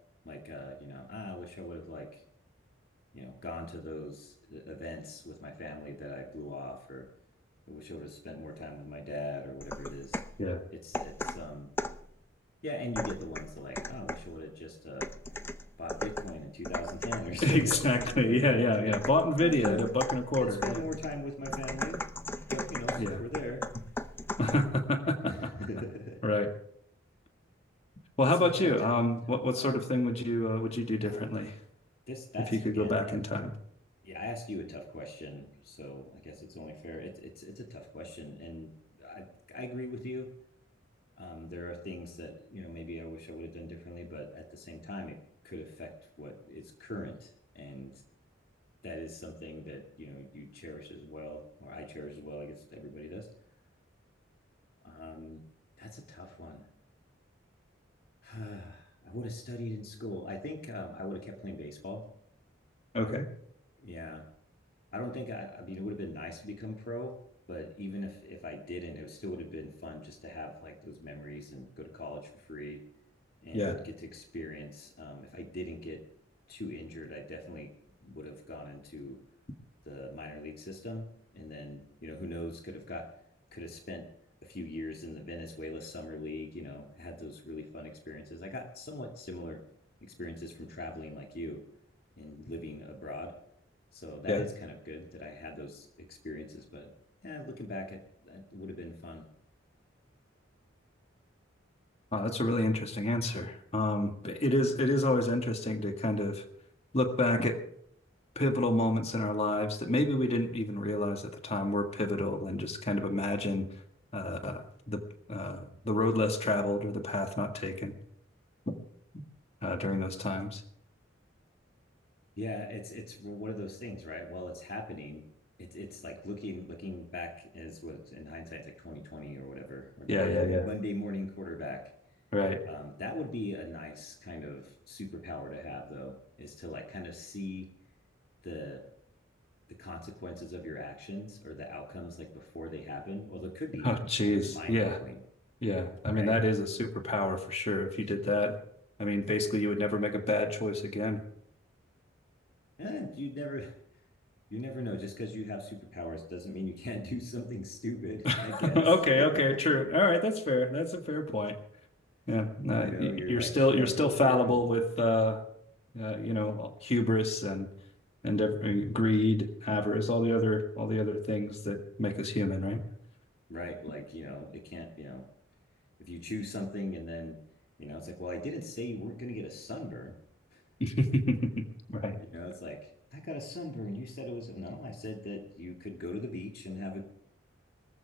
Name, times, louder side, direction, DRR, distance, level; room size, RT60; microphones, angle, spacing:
voice 1, 0.2-2.2 3.1-7.1 7.7-10.2 10.7-11.7 12.6-15.1 15.8-18.9 19.4-19.9 20.4-22.0 22.5-23.6 25.2-26.2 28.3-28.9 29.3-29.8 31.0-31.3 32.1-33.1 34.0-38.7 39.0-40.3 41.2-45.2 45.4-45.9 46.2-48.0 48.8-53.3 54.8-55.4 55.8-56.6 58.2-62.0 63.0-63.1 63.8-64.2 64.9-67.1 67.5-72.8 73.4-76.0 76.5-77.7 78.0-79.2 79.9-81.1 81.3-83.1 83.5-84.1 84.4-89.6 90.0-91.6 92.2-93.3 93.9-96.9 97.2-99.3 122.4-125.2 125.6-131.8 132.6-137.7 138.4-138.8 139.7-143.9 144.2-145.2 146.1-146.4 152.8-153.7 154.5-158.9 159.2-159.4 162.8-164.6 173.5-175.2 176.0-177.4 177.8-180.1 180.5-180.6 182.2-187.0, left 1 dB, 55° left, 2 dB, 2.2 m, -41 dB
sound 1, 9.6-10.4 10.9-12.1 12.9-14.3 15.0-18.3 18.9-24.7, left 1 dB, 10° left, 0.7 m, -38 dB
voice 2, 17.4-20.8 23.0-23.2 24.4-25.5 26.2-26.5 28.2-31.5 32.5-33.5 62.9-63.2 73.5-73.8 94.3-94.4 102.1-106.4 106.9-107.6 108.4-113.7 114.1-115.0 115.3-117.9 119.6-120.6 130.1-130.7 132.3-132.6 143.8-145.0 145.6-148.6 149.0-151.2 158.2-161.5 162.3-165.4 165.9-167.7 168.2-172.8 180.8-182.2, left 1 dB, 35° left, 5 dB, 1.9 m, -29 dB
23.0 x 14.0 x 3.5 m, 0.69 s
head